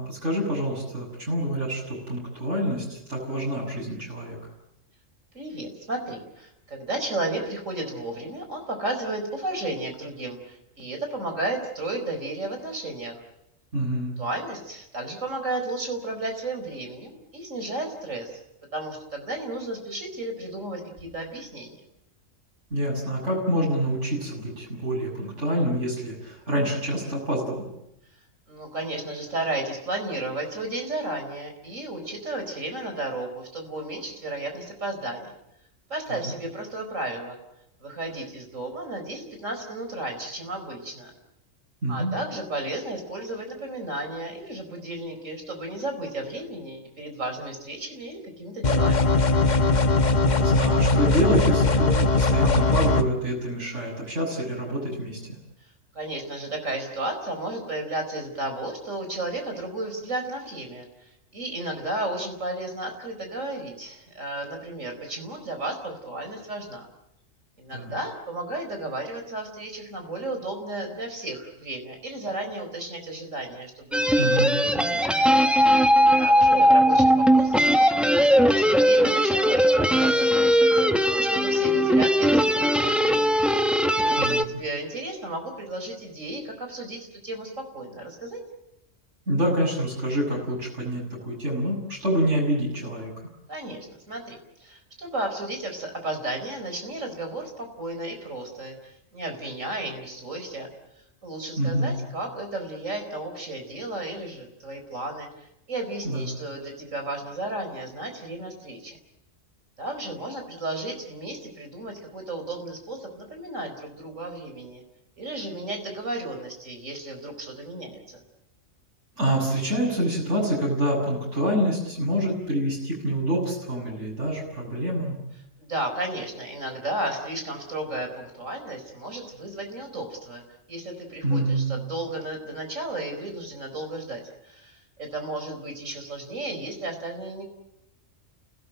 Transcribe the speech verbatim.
Подскажи, пожалуйста, почему говорят, что пунктуальность так важна в жизни человека? Привет, смотри. Когда человек приходит вовремя, он показывает уважение к другим, и это помогает строить доверие в отношениях. Мгм. Пунктуальность также помогает лучше управлять своим временем и снижает стресс, потому что тогда не нужно спешить или придумывать какие-то объяснения. Ясно. А как можно научиться быть более пунктуальным, если раньше часто опаздывал? Ну, конечно же, старайтесь планировать свой день заранее и учитывать время на дорогу, чтобы уменьшить вероятность опозданий. Поставь Так. себе простое правило– выходить из дома на десять-пятнадцать минут раньше, чем обычно. А Мгм. также полезно использовать напоминания или же будильники, чтобы не забыть о времени перед важными встречами или какими-то делами. Ясно. А что делать, если кто-то постоянно опаздывает, и это мешает общаться или работать вместе? Конечно же, такая ситуация может появляться из-за того, что у человека другой взгляд на время. И иногда очень полезно открыто говорить, э, например, почему для вас пунктуальность важна. Так. Иногда помогает договариваться о встречах на более удобное для всех время или заранее уточнять ожидания, чтобы никто не подводил. Также в рабочих вопросах можно обсуждать обсуждение ключевой ну, чтобы все видели ответственность. Если тебе интересно, могу предложить идеи, как обсудить эту тему спокойно. Рассказать? Да, конечно, расскажи, как лучше поднять такую тему, ну, чтобы не обидеть человека. Конечно, смотри. Чтобы обсудить обс- опоздание, начни разговор спокойно и просто, не обвиняя и не ссорься. Лучше сказать, Мгм. как это влияет на общее дело или же твои планы, и объяснить, Да. что для тебя важно заранее знать время встречи. Также можно предложить вместе придумать какой-то удобный способ напоминать друг другу о времени, или же менять договоренности, если вдруг что-то меняется. А встречаются ли ситуации, когда пунктуальность может привести к неудобствам или даже проблемам? Да, конечно, иногда слишком строгая пунктуальность может вызвать неудобства, если ты приходишь Мгм. задолго на- до начала и вынуждена долго ждать. Это может быть еще сложнее, если остальные не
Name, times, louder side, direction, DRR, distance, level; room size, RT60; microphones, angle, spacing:
voice 1, 0.0-4.4 13.7-14.1 22.7-27.6 36.1-36.3 41.8-42.2 50.2-55.2 67.7-68.0 74.2-74.6 84.2-84.4 89.3-93.1 101.6-102.0 106.0-106.3 119.2-125.2 131.2-131.7, right 1 dB, 70° right, -3 dB, 7.2 m, -26 dB
voice 2, 5.3-13.2 14.2-18.4 18.7-21.7 28.5-35.3 35.9-37.3 37.8-41.1 41.9-49.1 55.6-66.9 67.6-75.1 76.2-80.6 81.1-83.3 84.0-88.4 93.5-100.7 101.2-109.0 109.8-114.8 115.2-118.2 125.6-130.4 130.7-137.4, right 2 dB, 85° right, 4 dB, 4.9 m, -33 dB
sound 1, 48.6-53.0, left 3 dB, 40° left, 1.2 m, -20 dB
sound 2, 73.9-84.4, equal, ahead, 1.0 m, -19 dB
30.0 x 17.5 x 9.1 m, 0.83 s
omnidirectional pair, 1.3 m